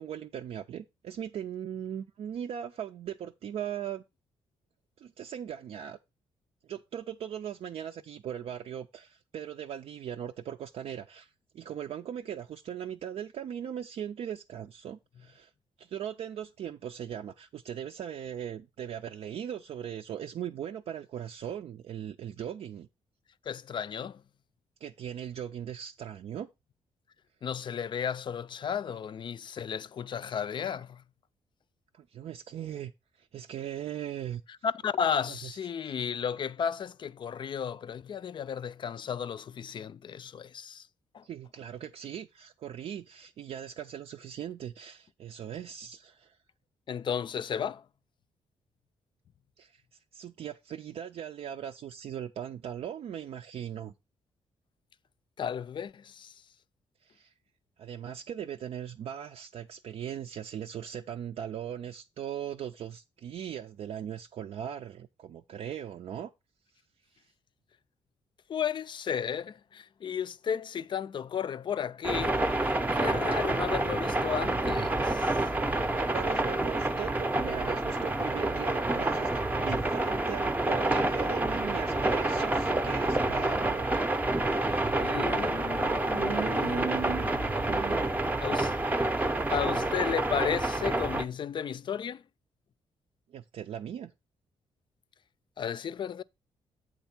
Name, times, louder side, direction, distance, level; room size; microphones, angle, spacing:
voice 1, 0.0-4.0 5.0-6.0 6.6-15.5 15.8-22.9 24.8-26.5 31.9-32.9 33.2-34.4 35.3-35.6 41.2-46.4 49.6-49.8 50.1-53.9 57.0-57.3 57.8-66.3 76.1-83.9 85.4-85.7 86.1-87.2 87.6-88.2 93.3-94.1, right 9 dB, 65° right, 0.5 m, -39 dB
voice 2, 23.5-24.2 27.4-31.0 34.6-40.9 41.1-41.2 46.9-47.8 55.4-56.3 68.5-72.3 72.6-75.4 84.7-87.5 88.4-88.8 89.5-92.2 95.6-96.2, left 7 dB, 45° left, 0.4 m, -34 dB
sound 1, 72.0-91.2, right 2 dB, 15° right, 0.6 m, -28 dB
8.0 x 3.6 x 5.8 m
cardioid pair, 95°, 11 cm